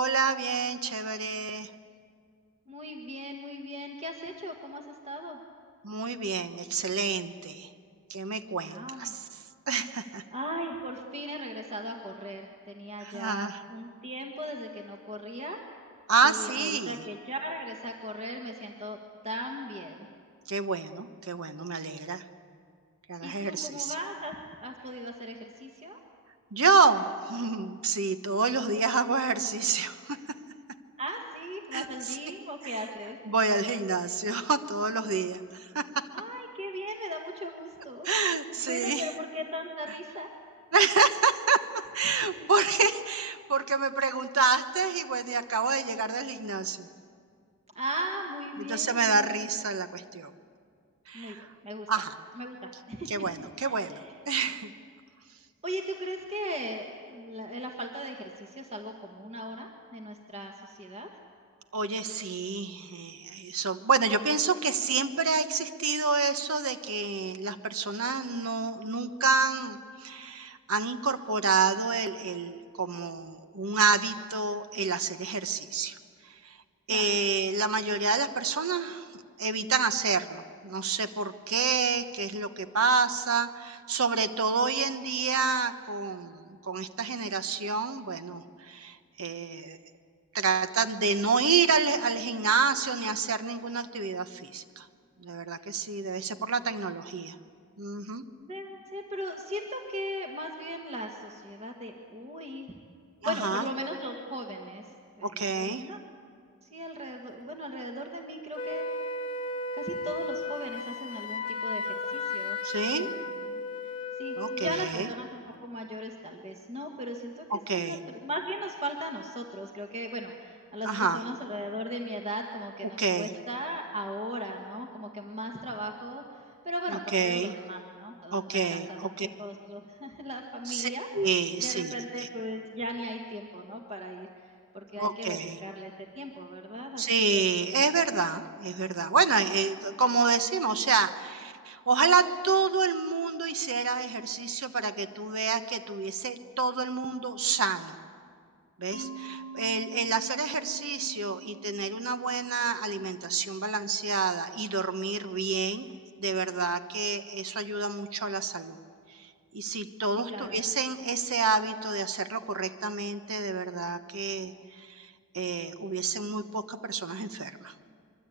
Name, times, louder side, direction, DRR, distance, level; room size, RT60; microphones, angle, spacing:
voice 1, 0.0-1.7 5.8-7.7 8.1-9.2 9.7-10.2 13.0-13.6 16.1-17.0 20.5-22.2 23.1-23.9 26.5-30.2 31.7-31.8 33.3-36.0 38.0-39.1 40.7-41.7 41.9-46.9 48.6-50.3 51.1-51.5 51.9-52.1 53.1-54.7 61.7-76.0 76.9-79.1 79.4-89.8 90.3-94.9 95.2-97.3 97.8-98.2 103.2-103.7 105.2-105.9 112.6-113.1 114.4-115.1 117.5-118.0 120.8-121.2 123.0-123.3 126.9-127.5 128.3-129.3 130.7-131.9 132.2-132.3 135.0-135.6 137.0-147.9 148.8-155.9 156.2-158.8 159.5-164.5 164.8-165.1 165.3-167.7, right 4 dB, 80° right, 10 dB, 1.1 m, -28 dB
voice 2, 2.7-5.4 8.6-9.1 10.3-15.6 16.2-19.0 19.2-20.1 23.2-26.0 31.0-33.2 36.1-38.1 38.6-40.3 47.7-49.4 51.1-51.4 51.6-52.1 52.4-53.1 53.4-54.1 55.6-61.1 76.9-77.1 98.4-102.7 103.2-104.9 105.2-106.0 106.7-108.9 109.7-112.6 112.9-113.6 114.2-117.4 117.7-131.1 131.6-134.3 134.7-137.0 137.3-137.5 160.3-160.6, equal, 30° right, 2 dB, 1.6 m, -38 dB
Wind instrument woodwind instrument, 108.6-114.9, left 3 dB, 20° left, 1.4 m, -34 dB
Mallet percussion, 148.9-153.7, right 3 dB, 60° right, 2.2 m, -45 dB
24.5 x 23.0 x 8.6 m, 2.1 s
head